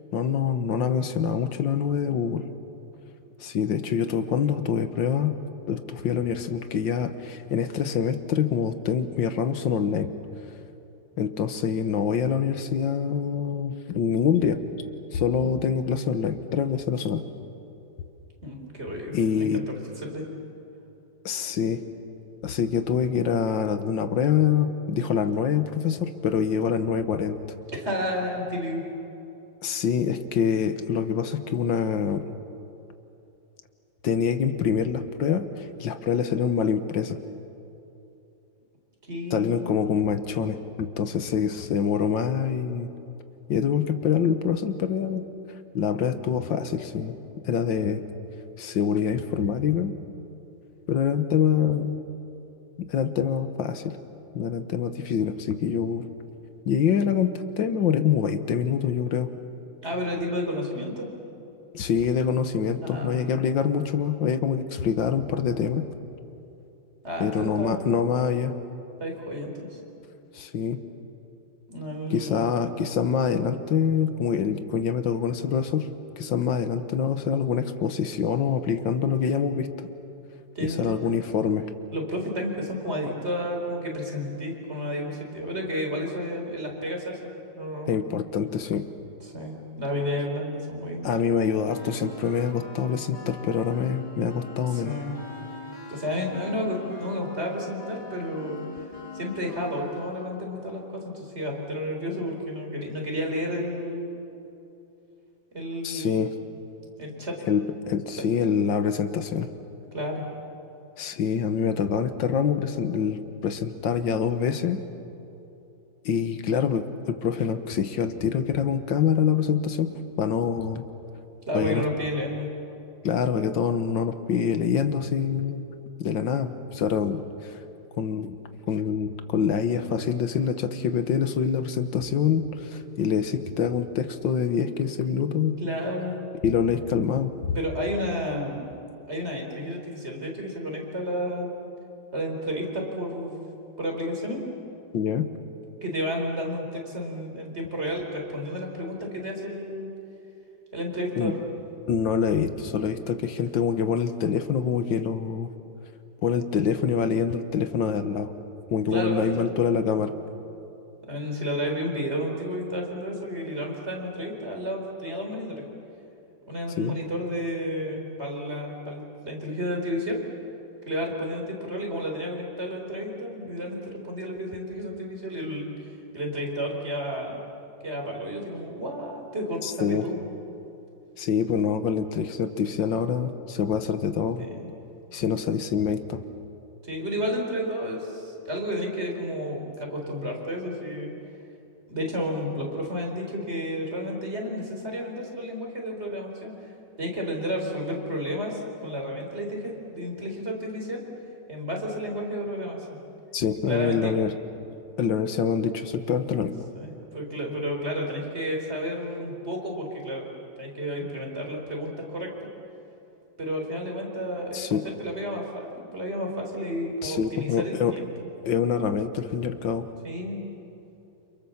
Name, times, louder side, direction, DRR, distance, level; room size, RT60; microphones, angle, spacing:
voice 1, 0.1-2.4 3.4-5.4 5.7-10.1 11.2-14.6 15.1-17.3 19.1-19.7 21.3-21.8 22.4-27.4 29.6-32.3 34.0-37.2 39.3-42.9 43.5-45.3 45.7-47.2 47.4-48.0 48.6-49.9 50.9-52.0 52.8-54.0 54.3-56.1 56.7-59.3 61.7-65.9 67.2-68.6 70.3-70.8 72.1-75.9 76.2-79.7 80.6-81.7 87.9-88.9 91.0-95.0 105.8-106.3 107.5-109.5 111.0-114.8 116.1-120.8 121.5-121.8 123.0-125.7 126.0-127.6 128.0-128.4 128.7-135.6 136.4-137.4 144.9-145.3 151.2-151.4 151.9-155.5 156.2-158.3 158.7-160.1 166.8-167.0 179.6-180.1 181.2-184.5 185.1-186.2 203.3-204.3 205.0-206.7 214.5-214.9 217.0-218.0 218.5-219.9, left 7 dB, 85° left, 10 dB, 1.9 m, -25 dB
voice 2, 18.4-20.3 27.7-28.8 39.1-39.7 59.8-61.1 62.8-63.1 67.0-67.9 69.0-69.8 71.7-72.4 80.5-80.8 81.9-87.3 87.5-88.0 89.2-91.1 94.7-95.2 95.9-98.6 99.1-104.1 105.5-106.3 107.0-107.4 109.9-110.3 121.5-122.5 135.6-136.1 137.5-138.7 139.1-141.7 142.1-143.5 143.8-144.4 145.8-149.9 150.7-151.4 158.9-159.8 161.1-165.6 166.5-170.2 170.9-175.7 176.1-177.4 177.8-180.3 184.4-184.7 186.8-191.1 191.9-196.7 197.0-201.0 201.5-203.0 203.7-204.1 206.7-210.3 210.6-212.3 213.4-218.1 220.0-220.4, equal, 35° right, 0 dB, 4.6 m, -31 dB
sound 1, 91.7-100.5, left 3 dB, 20° left, 1.6 m, -42 dB
29.5 x 27.5 x 7.2 m, 2.9 s
omnidirectional pair, 2.0 m